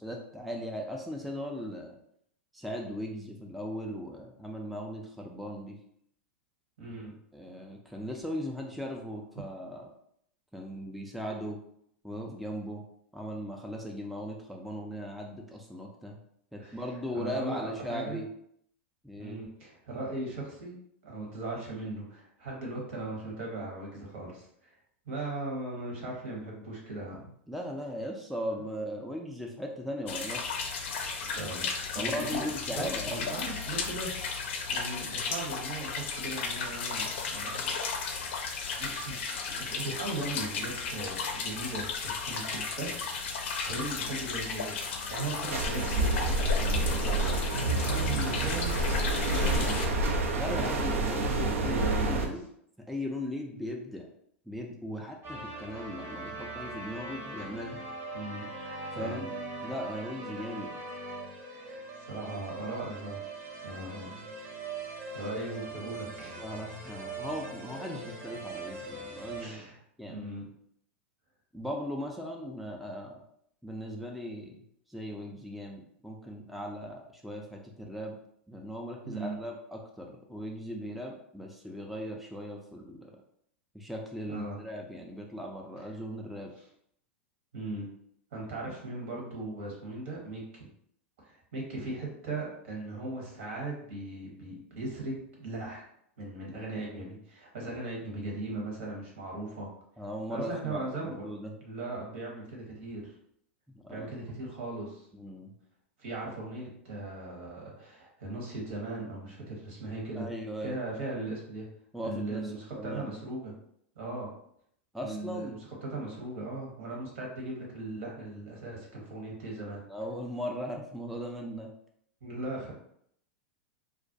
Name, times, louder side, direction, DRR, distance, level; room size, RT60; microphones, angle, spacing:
voice 1, 0.0-1.9 2.5-5.8 7.3-9.9 10.5-11.6 12.0-12.8 13.1-16.2 16.5-18.3 19.0-19.4 27.5-30.4 31.9-33.4 50.3-52.4 52.9-54.1 54.5-57.8 58.9-59.3 59.6-60.8 66.4-69.7 70.0-70.2 71.5-73.2 73.6-74.6 74.9-78.2 78.5-83.1 83.7-86.5 100.0-101.5 103.7-104.1 105.1-105.5 110.2-110.8 111.9-113.1 114.9-115.6 119.9-121.7, equal, ahead, 0 dB, 0.3 m, -38 dB
voice 2, 6.8-7.1 16.6-16.8 17.1-18.2 19.2-20.8 21.0-24.8 25.1-27.3 31.2-31.7 31.9-32.4 32.7-37.8 38.8-43.3 43.7-44.8 45.1-48.8 49.3-49.9 50.5-50.7 51.4-52.3 58.1-58.5 58.9-59.3 61.4-63.2 63.6-64.3 65.1-66.4 69.4-69.8 70.1-70.5 79.0-79.4 84.3-84.6 86.6-86.7 87.5-87.9 88.3-90.7 91.2-95.8 96.2-99.7 100.3-101.2 101.6-103.1 103.9-105.1 106.0-110.3 110.6-111.7 112.0-113.5 114.0-114.3 115.0-119.8 122.2-122.7, right 2 dB, 65° right, -2 dB, 1.0 m, -38 dB
sound 1, 30.1-49.9, left 5 dB, 65° left, 0.4 m, -35 dB
sound 2, 45.5-52.3, right 2 dB, 85° right, 0.4 m, -28 dB
sound 3, 55.2-69.4, right 2 dB, 45° right, 0.8 m, -41 dB
2.4 x 2.1 x 2.6 m, 0.70 s
hypercardioid pair, 105°, 7 cm